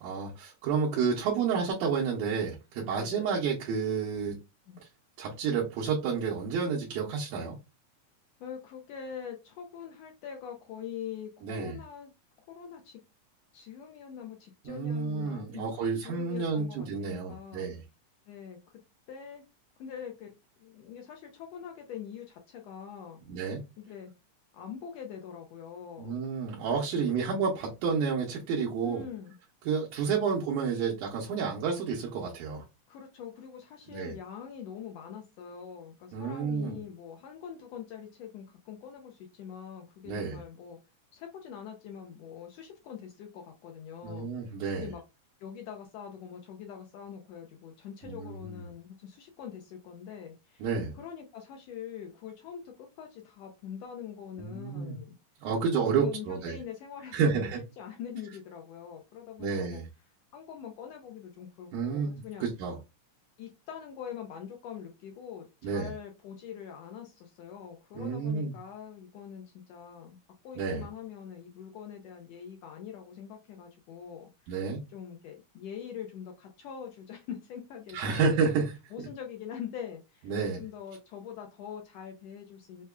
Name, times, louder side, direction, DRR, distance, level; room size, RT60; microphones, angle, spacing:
voice 1, 0.0-4.4 5.2-7.6 11.4-11.8 14.7-17.8 23.3-23.6 26.0-29.0 29.7-32.6 33.9-34.1 36.1-36.8 40.1-40.4 44.0-44.9 48.0-48.6 50.6-51.0 54.4-55.0 55.4-56.6 57.1-57.6 59.4-59.8 61.7-62.8 65.6-65.9 68.0-68.5 70.6-70.9 74.5-74.8 77.9-79.1 80.3-80.6, right 5 dB, 80° right, -4 dB, 2.2 m, -30 dB
voice 2, 2.9-3.4 4.7-4.8 8.4-12.1 12.5-13.0 13.5-17.7 18.3-18.6 19.1-19.4 19.8-20.3 20.6-23.2 23.8-24.1 24.5-26.2 26.9-27.3 28.8-29.3 32.9-40.8 41.1-45.0 45.4-50.7 50.9-55.1 56.0-59.8 60.3-62.5 63.4-70.2 70.4-74.6 74.9-78.3 78.5-78.6 78.9-82.8, left 8 dB, 80° left, 3 dB, 1.5 m, -43 dB
5.6 x 2.2 x 2.3 m, 0.26 s
omnidirectional pair, 3.6 m